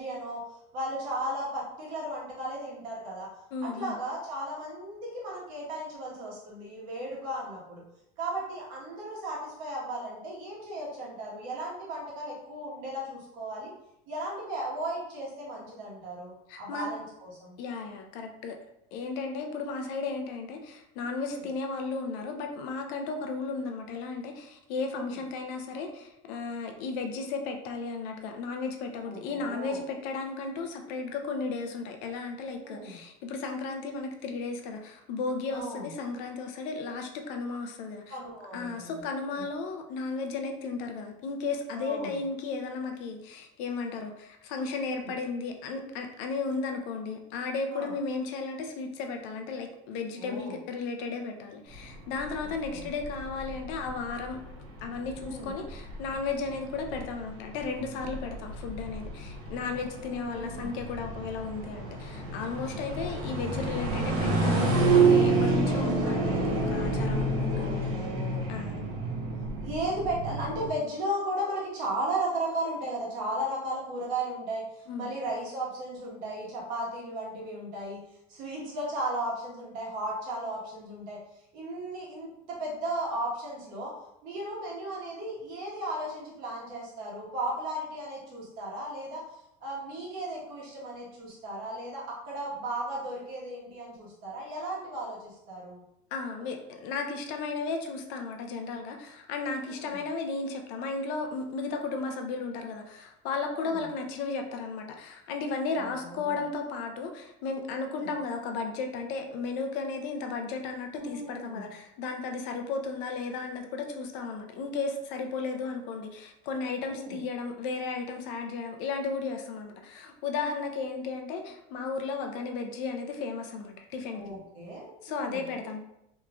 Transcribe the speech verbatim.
అనో వాళ్ళు చాలా పర్టికులర్ వంటకాలే తింటారు కదా, అట్లాగా చాలా మందికి మనం కేటాయించవలసి వస్తుంది ఈ వేడుక అన్నప్పుడు. కాబట్టి అందరూ సాటిస్ఫై అవ్వాలంటే ఏం చేయొచ్చు అంటారు? ఎలాంటి వంటకాలు ఎక్కువ ఉండేలా చూసుకోవాలి, ఎలాంటివి అవాయిడ్ చేస్తే మంచిది అంటారు ఆ మా బ్యాలెన్స్ కోసం? యాహ్! యాహ్! కరెక్ట్. ఏంటంటే ఇప్పుడు మా సైడ్ ఏంటంటే నాన్ వెజ్ తినేవాళ్ళు ఉన్నారు. బట్ మాకంటూ ఒక రూల్ ఉందనమాట. ఎలా అంటే ఏ ఫంక్షన్‌కైనా సరే ఆహ్, ఈ వెజ్జీసే పెట్టాలి అన్నట్టుగా. నాన్ వెజ్ పెట్టకూడదు. ఈ నాన్ వెజ్ ఓహ్! పెట్టడానికంటూ సెపరేట్‌గా కొన్ని డేస్ ఉంటాయి. ఎలా అంటే లైక్ హ్మ్. ఇప్పుడు సంక్రాంతి మనకి మూడు డేస్ కదా! భోగి వస్తది, అవును. సంక్రాంతి వస్తది, లాస్ట్ కనుమ వస్తది కదా! కనుమ ఆ! సో, ఉంటుంది. హ్మ్. కనుమలో నాన్ వెజ్ అనేది తింటారు కదా! ఇన్‌కేస్ అదే ఓహ్! టైంకి ఏదన్నా మాకి ఏమంటారు ఫంక్షన్ ఏర్పడింది అన్ అన్ అని ఉందనుకోండి. ఆ డే ఆ! కూడా మేమేం చేయాలంటే స్వీట్సే పెట్టాలి. అంటే లైక్ వెజిటబుల్‌కి ఓహ్! రిలేటెడే పెట్టాలి. దాని తర్వాత నెక్స్ట్ డే కావాలి అంటే ఆ వారం అవన్నీ హ్మ్. చూసుకొని నాన్ వెజ్ అనేది కూడా పెడతామనమాట. అంటే రెండు సార్లు పెడతాం ఫుడ్ అనేది. నాన్ వెజ్ తినే వాళ్ళ సంఖ్య కూడా ఒకవేళ ఉంది అంటే. ఆల్మోస్ట్ అయితే ఈ వెజ్ రిలేటెడే పెడతాము. అది ఎప్పటినుంచో ఉందండి. ఇది ఒక ఆచారం అన్నట్టు. ఆ! ఏది పెట్టాలి? అంటే వెజ్‌లో కూడా మనకి చాలా రకరకాలుంటాయి గదా! చాలా రకాల కూరగాయలుంటాయి. హ్మ్. మళ్ళీ రైస్ ఆప్షన్స్ ఉంటాయి. చపాతీలు వంటివి ఉంటాయి. స్వీట్స్‌లో చాలా ఆప్షన్స్ ఉంటాయి. హాట్ చాలా ఆప్షన్స్ ఉంటాయి. ఇన్ని ఇంత పెద్ద ఆప్షన్స్‌లో మీరు మెన్యూ అనేది ఏది ఆలోచించి ప్లాన్ చేస్తారు? పాపులారిటీ అనేది చూస్తారా? లేదా ఆహ్, మీకేది ఎక్కువ ఇష్టం అనేది చూస్తారా? లేదా అక్కడ బాగా దొరికేదేంటి అని చూస్తారా? ఎలాంటివి ఆలోచిస్తారు? ఆ! వె నాకిష్టమైనవే చూస్తా అనమాట జనరల్‌గా. అండ్ హ్మ్. నాకిష్టమైనవి నేను చెప్తా. మా ఇంట్లో మి మిగతా కుటుంబ సభ్యులుంటారు గదా! వాళ్ళకి కూడా హ్మ్. వాళ్ళకి నచ్చినవి చెప్తారనమాట. అండ్ ఇవన్నీ ఓహ్! రాసుకోవడంతో పాటు మేము అనుకుంటాం గదా! ఒక బడ్జెట్ అంటే మెనూకనేది ఇంత బడ్జెట్ అన్నట్టు తీసి పెడతాం హ్మ్. గదా! దానికది సరిపోతుందా లేదా అన్నది కూడా చూస్తామనమాట. ఇన్‌కేస్ సరిపోలేదు అనుకోండి, కొన్ని ఐటెమ్స్ హ్మ్. తీయడం, వేరే ఐటెమ్స్ యాడ్ జేయడం ఇలాంటివి కూడా చేస్తామనమాట. ఉదాహరణకి ఏంటి అంటే మా ఊర్లో వగ్గాని బజ్జీ అనేది ఫేమస్ అనమాట టిఫిన్‌కి. ఓకే. సో, అదే హ్మ్. పెడతాం.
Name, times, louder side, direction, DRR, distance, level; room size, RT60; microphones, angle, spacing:
voice 1, 0.0-3.3 3.6-7.8 8.2-13.7 14.1-17.6 21.3-21.4 25.0-25.1 29.0-29.8 32.6-33.0 35.5-35.9 38.1-39.0 41.7-42.2 44.8-45.1 47.7-47.9 50.1-50.6 52.4-52.9 55.2-55.5 60.0-60.7 67.4-68.5 69.1-69.2 69.6-78.0 78.3-81.2 81.5-83.9 84.2-95.8 99.6-100.0 103.5-103.8 105.8-106.4 107.8-108.1 110.9-111.6 116.9-117.2 124.1-125.5, right 1 dB, 55° right, -4 dB, 1.2 m, -36 dB
voice 2, 3.5-4.0 16.5-16.9 17.6-18.6 18.9-38.1 38.5-54.4 54.8-67.7 68.5-68.9 74.9-75.1 96.1-124.4 125.0-125.8, left 4 dB, 60° left, 4 dB, 0.5 m, -34 dB
sound 1, 51.7-70.7, right 3 dB, 80° right, 1.2 m, -29 dB
3.5 x 3.0 x 2.3 m, 0.83 s
cardioid pair, 170°, 18 cm